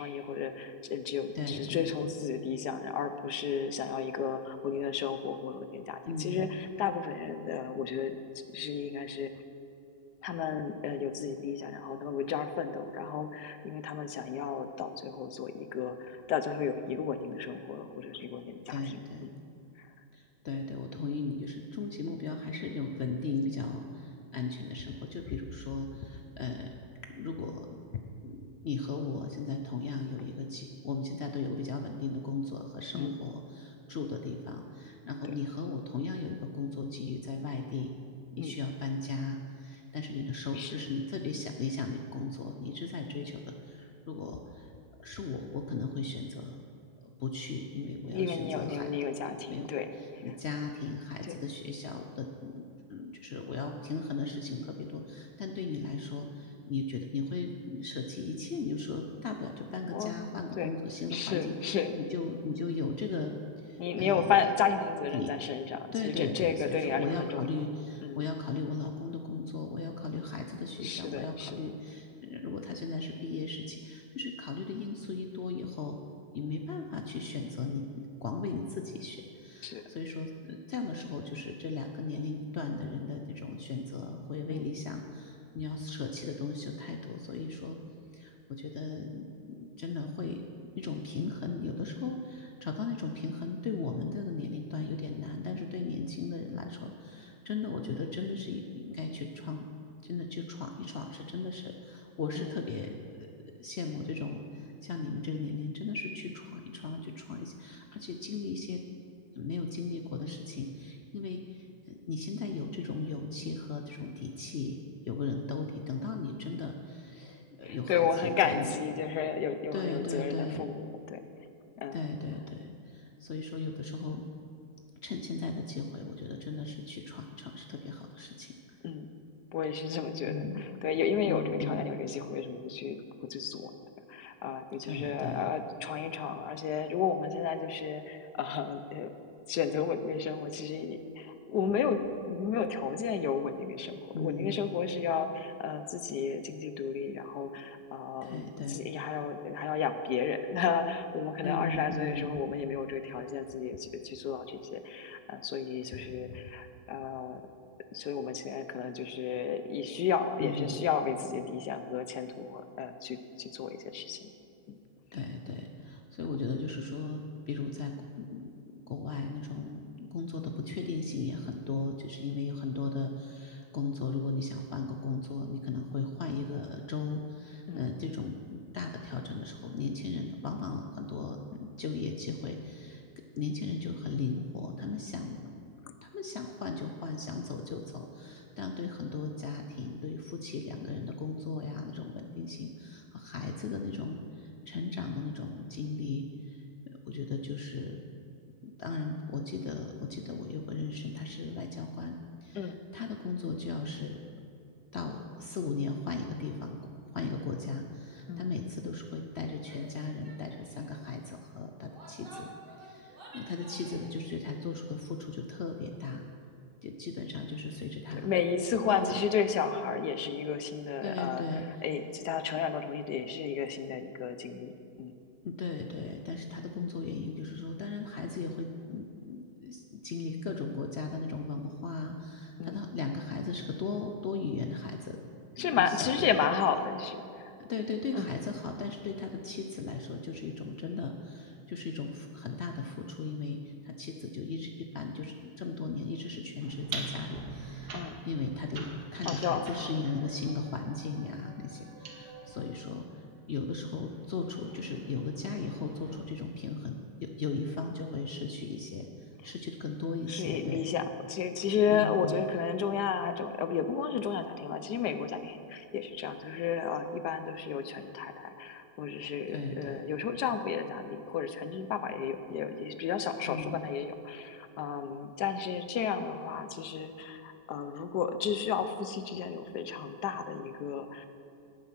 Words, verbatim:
创业或者是只有只追求自己的理想，而不是想要一个稳定的生活或稳定的家庭。其实大部分人的，我觉得是应该是他们呃有自己的理想，然后他们为之而奋斗，然后因为他们想要到最后做一个，到最后有一个稳定的生活或者是一个稳定的家庭。对对，我同意你，就是终极目标还是一种稳定、比较安全的生活。就比如说，呃，如果你和我现在同样有一个计，我们现在都有比较稳定的工作和生活、住的地方，然后你和我同样有一个工作机遇在外地，你需要搬家，但是你的收入是你特别想理想的工作，你一直在追求的。如果是我，我可能会选择不去，因为我要选择孩子，因为你有一个家庭，对。家庭、孩子的学校的，嗯，就是我要平衡的事情特别多。但对你来说，你觉得你会舍弃一切？你就说大不了就搬个家，换个工作，新的环境，是你就你就有这个，你你有搬家庭的责任在身上。对对，这个对你来说很重要。我要考虑我老公的工作，我要考虑孩子的学校，我要考虑，如果他现在是毕业时期，就是考虑的因素一多以后，你没办法去选择你光为你自己选。所以说，这样的时候，就是这两个年龄段的人的这种选择会为理想，你要舍弃的东西就太多。所以说，我觉得真的会一种平衡，有的时候找到那种平衡，对我们这个年龄段有点难，但是对年轻的人来说，真的，我觉得真的是应该去创，真的去闯一闯，是真的是，我是特别羡慕这种像你们这个年龄，真的是去闯一闯，去闯一些，而且经历一些没有经历过的事情，因为你现在有这种勇气和这种底气，有个人兜你，等到你真的有，对我很感激，就是有有很有责任的父母，对，对对对，所以说有的时候趁现在的机会，我觉得真的是去闯一闯是特别好的事情。嗯，我也是这么觉得。对，有因为有这个条件，有这个机会，为什么不去不去做？啊，也就是呃闯一闯，而且如果我们现在就是呃选择稳定生活，其实我们没有没有条件有稳定的生活，稳定的生活是要呃自己经济独立，然后呃自己还要还要养别人。那我们可能二十来岁的时候，我们也没有这个条件自己去去做到这些，呃，所以就是呃。所以我们现在可能就是也需要，也是需要为自己的理想和前途，呃，去去做一些事情。对对，所以我觉得就是说，比如在国外那种工作的不确定性也很多，就是因为有很多的工作，如果你想换个工作，你可能会换一个州，呃，这种大的调整的时候，年轻人往往很多就业机会，年轻人就很灵活，他们想。想换就换，想走就走，但对很多家庭，对夫妻两个人的工作呀，那种稳定性和孩子的那种成长的那种经历，我觉得就是，当然，我记得，我记得我有个认识，他是外交官，嗯，他的工作就要是到四五年换一个地方，换一个国家，他每次都是会带着全家人，带着三个孩子和他的妻子。他的妻子呢，就是对他做出的付出就特别大，就基本上就是随着他每一次换，其实对小孩也是一个新的呃，哎，他成长过程也是一个新的一个经历。嗯，对对，但是他的工作原因就是说，当然孩子也会经历各种国家的那种文化。他的两个孩子是个多多语言的孩子，是蛮其实也蛮好的，是。对对，对孩子好，但是对他的妻子来说，就是一种真的。就是一种很大的付出，因为他妻子就一直一般就是这么多年一直是全职在家里，嗯，因为他得看着孩子适应那个新的环境呀那些，所以说有的时候做出就是有了家以后做出这种平衡，有有一方就会失去一些，失去的更多一些。理想，其实其实我觉得可能中亚中呃也不光是中亚家庭吧，其实美国家庭也是这样，就是呃一般都是有全职太太。或者是呃，有时候丈夫也在家里，或者全职爸爸也有，也有也比较少少数吧，他也有。嗯，但是这样的话，其实呃，如果只需要夫妻之间有非常大的一个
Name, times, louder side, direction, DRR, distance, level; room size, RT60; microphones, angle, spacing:
voice 1, 0.0-8.2 8.5-9.3 10.2-18.8 19.2-19.3 32.9-33.1 38.4-38.5 40.5-40.7 48.1-49.9 50.1-50.3 51.3-51.4 59.9-60.2 60.6-60.7 61.1-62.0 63.8-67.5 68.0-68.3 70.8-71.5 79.6-79.8 84.5-84.7 102.4-102.6 117.6-121.2 121.8-122.0 128.8-129.1 129.5-133.0 133.3-133.7 134.1-139.1 139.5-157.4 157.9-164.3 164.7-164.8 177.7-177.8 185.9-186.0 202.5-202.8 208.3-208.5 218.1-221.4 221.8-224.7 225.0-225.1 232.6-232.8 235.6-237.5 238.1-238.3 247.9-248.1 249.3-250.0 260.3-281.2, left 7 dB, 85° left, 10 dB, 1.3 m, -33 dB
voice 2, 1.3-1.9 6.1-6.5 18.6-19.3 20.1-26.8 27.1-27.7 28.2-37.9 38.3-44.7 45.0-46.6 47.0-48.9 49.2-49.7 50.0-64.3 65.1-65.3 65.9-76.0 76.3-87.8 88.1-90.4 90.8-99.7 100.0-103.3 103.6-108.8 109.3-114.8 115.0-118.7 119.7-120.7 121.9-124.2 125.0-128.8 130.3-130.6 131.3-131.9 134.8-135.4 144.1-144.6 148.2-148.8 151.4-152.3 153.1-153.3 155.8-156.5 160.4-160.9 165.1-185.5 186.0-198.0 198.6-204.2 204.9-206.8 207.1-212.5 212.8-216.2 216.8-218.3 218.9-219.2 221.0-221.6 225.4-235.2 235.6-236.3 237.6-260.9 261.9-262.4 269.5-270.1 273.5-273.8, left 4 dB, 65° left, 4 dB, 0.6 m, -37 dB
Female speech woman speaking / Yell, 209.6-209.9 210.2-210.4 210.7-211.0 211.7-214.1, right 1 dB, 35° right, 1.5 m, -50 dB
sound 1, 246.6-252.7 253.5-256.3, right 4 dB, 75° right, 1.7 m, -44 dB
10.5 x 8.9 x 5.9 m, 2.7 s
omnidirectional pair, 1.7 m